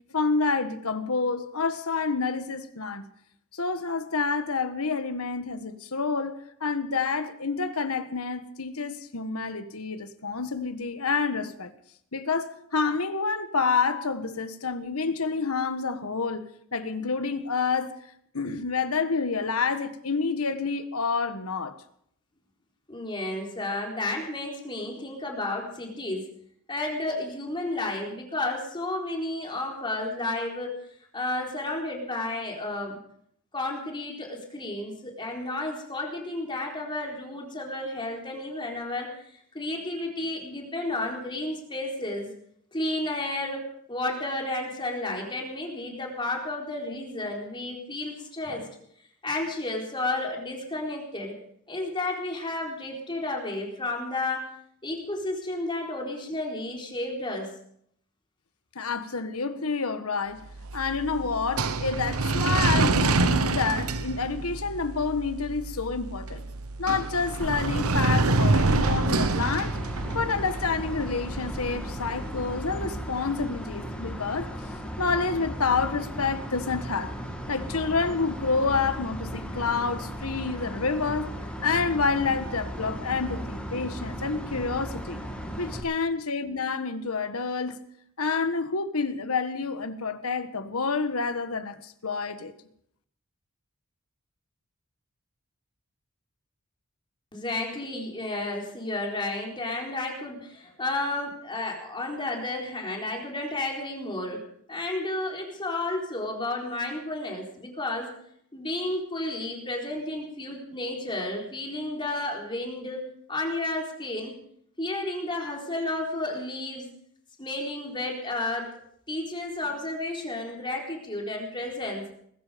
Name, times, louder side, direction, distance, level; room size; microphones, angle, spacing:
voice 1, 0.1-3.1 3.5-11.7 12.1-16.4 16.7-17.9 18.3-21.8 58.7-60.4 60.7-66.4 66.8-69.8 70.1-74.5 75.0-77.1 77.5-81.3 81.6-85.2 85.6-87.8 88.2-92.5, left 4 dB, 75° left, 1.4 m, -28 dB
voice 2, 22.9-26.3 26.7-30.7 31.1-33.0 33.5-42.3 42.7-48.7 49.2-51.3 51.7-54.5 54.8-57.5 97.3-104.4 104.7-108.1 108.5-113.0 113.3-114.3 114.8-116.9 117.4-118.7 119.1-122.1, left 2 dB, 20° left, 4.1 m, -32 dB
tafel rauf und runter, 60.4-73.5, right 3 dB, 80° right, 1.1 m, -27 dB
sound 1, 67.4-85.8, equal, 5° left, 2.6 m, -36 dB
21.0 x 13.0 x 5.1 m
head